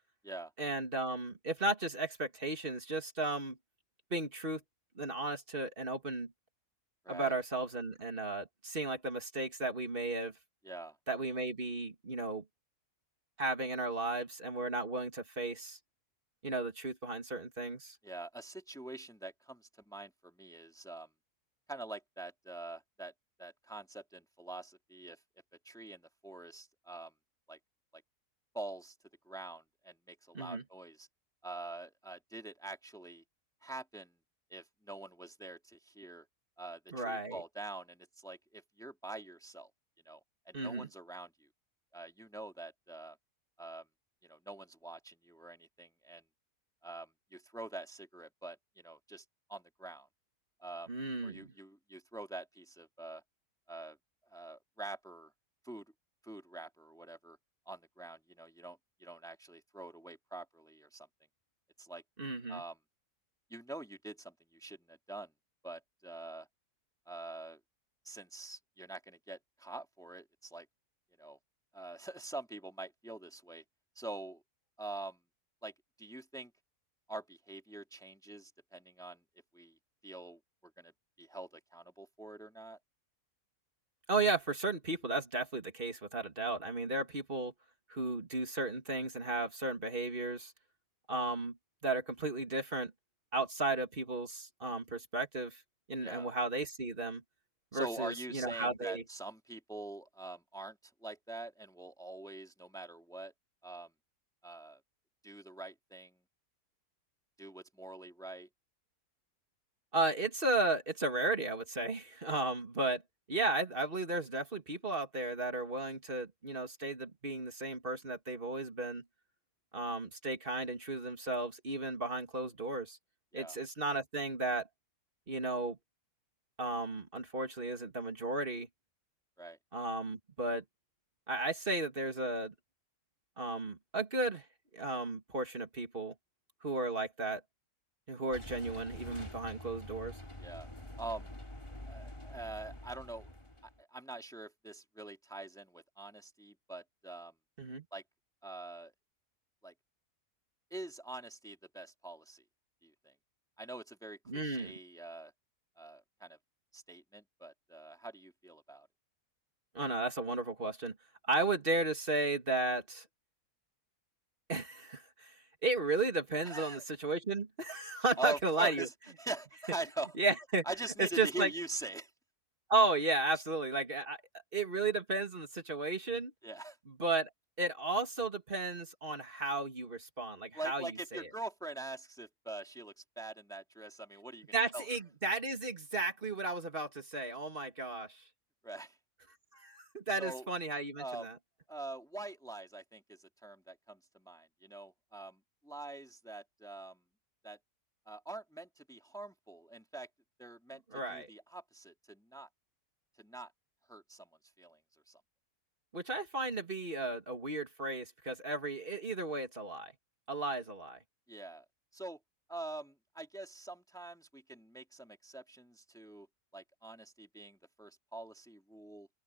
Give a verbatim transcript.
Yeah. And, um, if not just expectations, just, um, being truth and honest to and open about Right. ourselves and and, uh, seeing, like, the mistakes that we may have Yeah. that we may be, you know, having in our lives, and we're not willing to face, you know, the truth behind certain things. Yeah. A situation that comes to mind for me is um, kind of like that uh, that that concept in philosophy. If if a tree in the forest um, like like falls to the ground and makes a loud Mhm. noise, uh, uh, did it actually happen if no one was there to hear uh, the tree Right. fall down? And it's like if you're by yourself, you know, and no Mhm. one's around you, uh, you know that uh, um, you know no one's watching you or anything, and um, you throw that cigarette butt, you know, just on the ground, um, or you Mm. you you throw that piece of uh, uh, uh, wrapper, food food wrapper or whatever on the ground. You know, you don't you don't actually throw it away properly or something. It's like Mhm. um, you know you did something you shouldn't have done, but uh, uh, since you're not going to get caught for it, it's like, you know, uh, some people might feel this way. So, um, like, do you think our behavior changes depending on if we feel we're going to be held accountable for it or not? Oh, yeah, for certain people, that's definitely the case without a doubt. I mean, there are people who do certain things and have certain behaviors, um, that are completely different outside of people's, um, perspective and and Yeah. how they see them So, are versus, you you know, how saying that they some people um, aren't like that and will always, no matter what, um, uh, do the right thing, do what's morally right? Uh, it's a it's a rarity, I would say. Um, but yeah, I, I believe there's definitely people out there that are willing to, you know, stay the being the same person that they've always been. Um, stay kind and true to themselves, even behind closed doors. It's Yeah. it's not a thing that, you know, um, unfortunately, isn't the majority. Right. Um, but I, I say that there's a um a good um portion of people who are like that, who are genuine, even behind closed doors. Yeah. Um, uh, uh, I don't know. I, I'm not sure if this really ties in with honesty, but um, Hmm. like, uh, like, is honesty the best policy? Do you think? I know it's a very Mm. cliche uh, uh, kind of statement, but uh, how do you feel about it? Oh no, that's a wonderful question. I would dare to say that it really depends on the situation. I'm not Of gonna lie to you. course. Yeah, I know. Yeah, I just it's needed to just hear like, you say it. oh yeah, absolutely. Like I, I- it really depends on the situation, Yeah. but it also depends on how you respond, like Like, how like you if say your it. girlfriend asks if uh, she looks fat in that dress, I mean, what are you going to That's tell her? it. That is exactly what I was about to say. Oh my gosh, Right. that is So, funny how you mentioned um, that. uh, white lies, I think, is a term that comes to mind. You know, um, lies that um, that uh, aren't meant to be harmful. In fact, they're meant to do Right. the opposite to not to not hurt someone's feelings or something. Which I find to be a, a weird phrase because every e- either way, it's a lie. A lie is a lie. Yeah. So, um, I guess sometimes we can make some exceptions to like honesty being the first policy rule.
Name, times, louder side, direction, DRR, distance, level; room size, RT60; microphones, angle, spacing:
voice 1, 0.6-3.6 4.1-4.6 5.0-6.3 7.1-10.3 11.1-12.4 13.4-15.8 16.4-18.0 30.3-30.6 36.9-37.4 40.5-40.9 50.9-51.5 62.2-62.6 84.1-87.5 87.9-90.5 91.1-91.6 91.8-92.9 93.3-95.6 95.9-97.2 97.7-99.0 109.9-113.0 113.3-119.0 119.7-123.0 123.3-124.7 125.3-125.8 126.6-128.7 129.7-130.6 131.3-132.5 133.4-134.4 134.7-136.1 136.6-137.4 138.1-140.2 147.6-147.8 154.3-154.7 159.7-161.0 161.3-163.0 164.5-165.3 165.6-168.9 170.2-170.6 171.0-171.5 172.7-174.2 174.5-176.3 176.9-177.3 177.6-181.3 184.5-188.2 189.5-191.4 200.9-201.3 205.9-209.9 210.3-211.0, right 2 dB, 35° right, 2.4 m, -34 dB
voice 2, 10.6-11.0 18.0-21.1 21.7-23.1 23.4-25.2 25.6-27.1 27.5-27.6 27.9-28.0 28.5-28.9 29.3-31.1 31.4-33.2 33.6-34.1 34.5-36.2 36.6-39.7 40.1-40.2 40.5-41.3 41.9-43.2 43.6-43.9 44.2-46.2 46.8-50.1 50.6-50.9 51.2-53.2 53.7-54.0 54.3-55.3 55.6-55.9 56.2-57.4 57.7-61.1 61.8-62.0 62.5-62.8 63.5-65.3 65.6-66.5 67.1-67.6 68.0-70.7 71.2-71.4 71.7-73.6 74.0-74.4 74.8-75.2 75.6-75.7 76.0-76.5 77.1-79.2 79.5-79.7 80.0-80.4 80.8-80.9 81.2-82.8 96.0-96.3 97.7-103.3 103.6-103.9 104.4-104.8 105.2-106.2 107.4-108.5 123.3-123.6 129.4-129.6 140.4-140.7 141.0-141.3 141.9-143.3 143.8-147.3 147.9-148.0 148.4-148.9 149.6-149.7 150.7-152.4 152.8-153.1 153.6-155.3 155.8-156.4 156.7-158.9 166.4-166.8 168.2-168.9 169.2-170.1 170.6-172.1 176.4-176.8 180.5-184.5 184.7-184.9 188.6-189.0 190.2-190.5 191.0-191.4 191.7-197.0 197.4-197.6 198.1-200.1 200.4-200.8 201.1-202.5 203.2-203.5 203.9-204.3 204.6-204.8 205.1-205.2 211.3-211.6 211.9-212.2 212.5-216.3 216.5-219.1, right 2 dB, ahead, 2.3 m, -45 dB
sound 1, 138.3-143.8, left 1 dB, 20° left, 3.9 m, -47 dB
open air
omnidirectional pair, 1.6 m